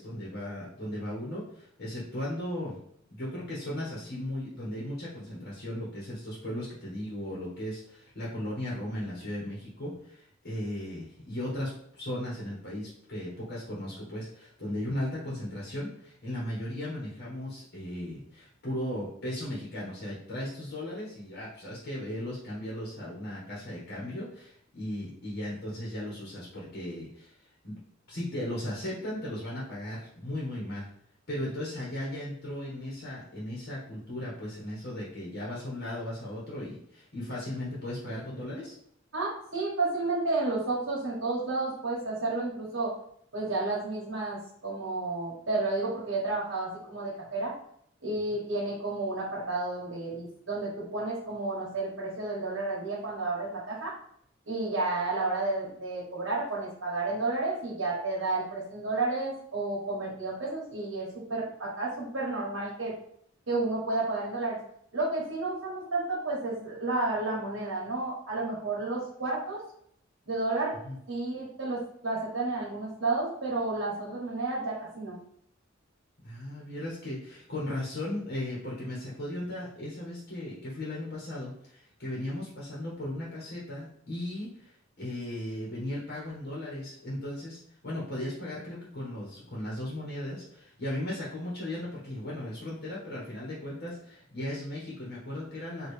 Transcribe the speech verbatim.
donde va, donde va uno, exceptuando, yo creo que zonas así muy, donde hay mucha concentración, lo que es estos pueblos que te digo, lo que es la colonia Roma en la Ciudad de México, eh, y otras zonas en el país que pocas conozco, pues, donde hay una alta concentración, en la mayoría manejamos eh, puro peso mexicano, o sea, traes tus dólares y ya, pues, sabes que velos, cámbialos a una casa de cambio y, y ya entonces ya los usas, porque si te los aceptan, te los van a pagar muy, muy mal. Pero entonces allá ya entró en esa, en esa cultura, pues en eso de que ya vas a un lado, vas a otro y, y fácilmente puedes pagar con dólares. Ah, sí, fácilmente en los Oxxos, en todos lados puedes hacerlo, incluso pues ya las mismas, como te lo digo porque yo he trabajado así como de cajera y tiene como un apartado donde, donde tú pones como, no sé, el precio del dólar al día cuando abres la caja y ya a la hora de, de cobrar pones pagar en dólares y ya te da el precio en dólares o convertido a pesos y es súper, acá súper normal que, que uno pueda pagar en dólares. Lo que sí no usamos tanto pues es la, la moneda, ¿no? A lo mejor los cuartos de dólar sí te los lo aceptan en algunos lados, pero las otras monedas ya casi no. Ah, vieras que con razón, eh, porque me sacó de onda esa vez que, que fui el año pasado, que veníamos pasando por una caseta y eh, venía el pago en dólares. Entonces, bueno, podías pagar creo que con, los, con las dos monedas. Y a mí me sacó mucho de onda porque, bueno, es frontera, pero al final de cuentas ya es México. Y me acuerdo que era la,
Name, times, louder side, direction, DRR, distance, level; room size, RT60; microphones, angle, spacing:
voice 1, 0.0-2.8 3.1-27.8 28.1-30.9 31.3-38.7 70.8-71.0 76.2-95.9, left 1 dB, 55° left, -5 dB, 1.3 m, -36 dB
voice 2, 39.1-42.9 43.3-47.5 48.0-53.9 54.5-63.0 63.5-64.6 64.9-69.6 70.3-70.8 71.1-75.2, right 2 dB, 70° right, -5 dB, 1.4 m, -31 dB
4.7 x 2.7 x 3.3 m, 0.67 s
head